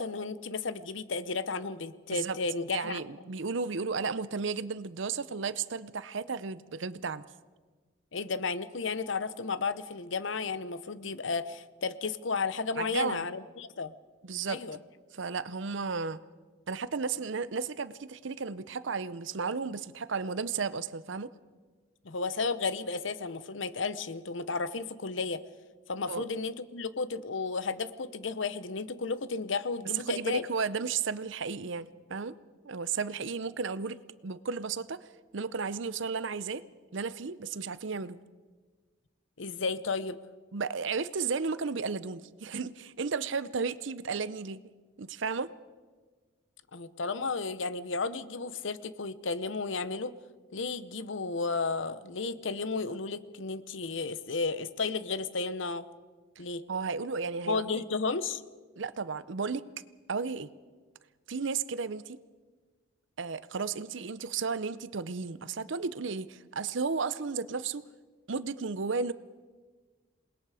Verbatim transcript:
ان انت مثلا بتجيبي تقديرات عنهم بالظبط، بتنجحي؟ يعني بيقولوا بيقولوا الاء مهتميه جدا بالدراسه، فاللايف ستايل بتاع حياتها غير غير بتاعنا. ايه ده، مع انكم يعني اتعرفتوا مع بعض في الجامعة، يعني المفروض يبقى تركيزكم على حاجة على معينة، على الجامعه الدراسة. بالظبط. ايوه. فلا هم، انا حتى الناس الناس اللي كانت بتيجي تحكي لي كانوا بيضحكوا عليهم، بيسمعوا لهم بس بيضحكوا عليهم، وده مش سبب اصلا، فاهمه؟ هو سبب غريب اساسا، المفروض ما يتقالش، انتوا متعرفين في كلية، فالمفروض اه، ان انتوا كلكم تبقوا هدفكم اتجاه واحد، ان انتوا كلكم تنجحوا بس وتجيبوا خدي بالك تقديرات. هو ده مش السبب الحقيقي، يعني فاهمه؟ هو السبب الحقيقي ممكن اقوله لك بكل بساطه، ان هم كانوا عايزين يوصلوا اللي انا عايزاه، اللي انا فيه، بس مش عارفين يعملوه. ازاي طيب؟ بقى- عرفت ازاي ان هم كانوا بيقلدوني يعني انت مش حابب طريقتي بتقلدني ليه؟ انت فاهمه؟ أهو طالما يعني بيقعدوا يجيبوا في سيرتك ويتكلموا ويعملوا، ليه يجيبوا آه، ليه يتكلموا ويقولوا لك ان انت ستايلك غير ستايلنا؟ ليه؟ اه هيقولوا، يعني ما هيقولوا. واجهتهمش؟ لا طبعا، بقول لك اواجه ايه؟ في ناس كده يا بنتي، آه خلاص، انت انت خساره ان انت تواجهيهم، اصل هتواجهي تقولي ايه؟ اصل هو اصلا ذات نفسه مدت من جواه انه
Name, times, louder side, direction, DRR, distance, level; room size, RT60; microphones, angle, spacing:
voice 1, 0.0-3.0 8.1-13.9 14.5-14.8 22.0-25.4 25.9-30.4 39.4-40.2 46.7-50.1 50.5-55.9 56.4-56.6 57.5-58.4, left 4 dB, 75° left, 13 dB, 0.9 m, -33 dB
voice 2, 2.7-7.2 12.8-13.2 14.2-14.6 15.1-16.2 16.7-21.3 26.1-26.3 29.9-32.4 32.6-36.6 36.9-38.2 40.5-44.6 45.0-45.5 56.7-57.6 58.8-59.6 60.1-60.5 61.3-62.2 63.2-67.9 68.3-69.1, right 5 dB, 70° right, 15 dB, 0.7 m, -33 dB
27.5 x 20.0 x 4.9 m, 1.4 s
head